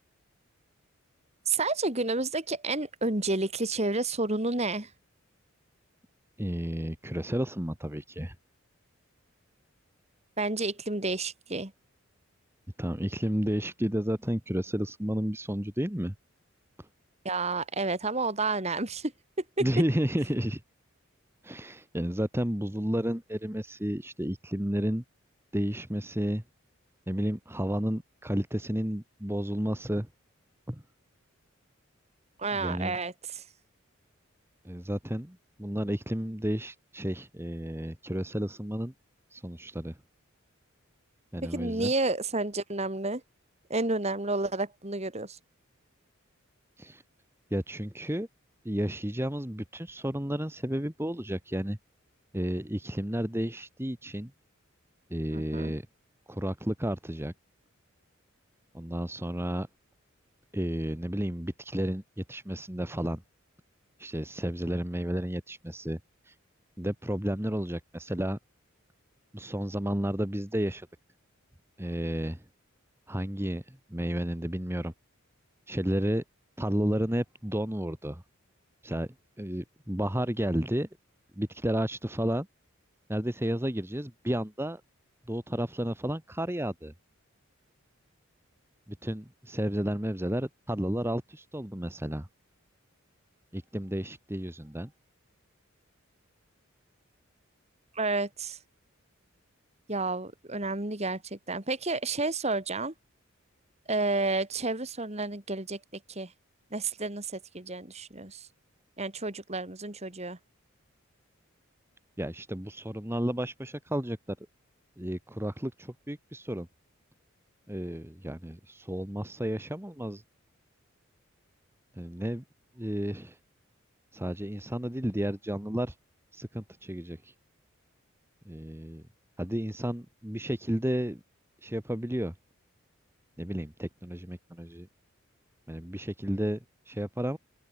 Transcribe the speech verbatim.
Sence günümüzdeki en öncelikli çevre sorunu ne? Ee, küresel ısınma tabii ki. Bence iklim değişikliği. E, tamam, iklim değişikliği de zaten küresel ısınmanın bir sonucu değil mi? Ya evet ama o daha önemli. Yani zaten buzulların erimesi, işte iklimlerin değişmesi, ne bileyim havanın kalitesinin bozulması. Aa, Yani evet. e, zaten bunlar iklim değiş şey e, küresel ısınmanın sonuçları. Yani o Peki yüzden niye sence önemli? En önemli olarak bunu görüyorsun. ya çünkü yaşayacağımız bütün sorunların sebebi bu olacak. Yani e, iklimler değiştiği için Hı hı. e, kuraklık artacak. Ondan sonra e, ne bileyim bitkilerin yetişmesinde falan işte sebzelerin meyvelerin yetişmesi de problemler olacak. Mesela bu son zamanlarda biz de yaşadık. E, hangi meyvenin de bilmiyorum. Şeyleri tarlalarını hep don vurdu. Mesela e, bahar geldi, bitkiler açtı falan. Neredeyse yaza gireceğiz. Bir anda doğu taraflarına falan kar yağdı. Bütün sebzeler mevzeler tarlalar alt üst oldu mesela. İklim değişikliği yüzünden. Evet. Ya önemli gerçekten. Peki şey soracağım. Ee, çevre sorunlarının gelecekteki nesilleri nasıl etkileyeceğini düşünüyorsun? Yani çocuklarımızın çocuğu. Ya işte bu sorunlarla baş başa kalacaklar. E, kuraklık çok büyük bir sorun. E, yani su olmazsa yaşam olmaz. E, ne e, sadece insan da değil diğer canlılar sıkıntı çekecek. E, hadi insan bir şekilde şey yapabiliyor. Ne bileyim teknoloji, teknoloji. Yani bir şekilde şey yapar ama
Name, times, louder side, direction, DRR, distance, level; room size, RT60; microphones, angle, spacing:
voice 1, 1.5-4.9 10.4-11.7 17.2-19.1 19.6-19.7 32.4-33.4 41.4-43.2 43.7-45.4 55.3-55.7 98.0-98.6 99.9-102.9 103.9-105.8 106.1-106.3 106.7-108.5 109.0-110.4, right 3 dB, 30° right, 2.7 m, -30 dB
voice 2, 6.4-8.3 12.8-16.1 16.8-16.9 19.6-20.6 21.4-25.0 25.5-26.4 27.1-30.1 30.7-30.8 32.5-33.0 34.6-38.9 39.3-40.0 41.3-41.9 46.8-47.0 47.5-48.3 48.6-51.8 52.3-54.3 55.1-55.9 56.3-57.3 58.7-59.7 60.5-63.2 64.0-66.0 66.2-66.3 66.8-68.4 69.3-70.9 71.8-72.4 73.1-74.9 75.7-76.2 76.6-78.2 78.8-79.1 79.4-80.9 81.4-82.5 83.1-84.8 85.3-86.9 88.9-92.3 93.5-94.9 112.2-114.4 115.0-116.7 117.7-120.2 121.9-122.4 122.8-123.4 124.1-126.0 126.3-127.3 128.4-129.0 129.4-131.2 131.6-132.3 133.4-134.9 135.7-137.4, equal, 10° right, 1.6 m, -32 dB
open air
head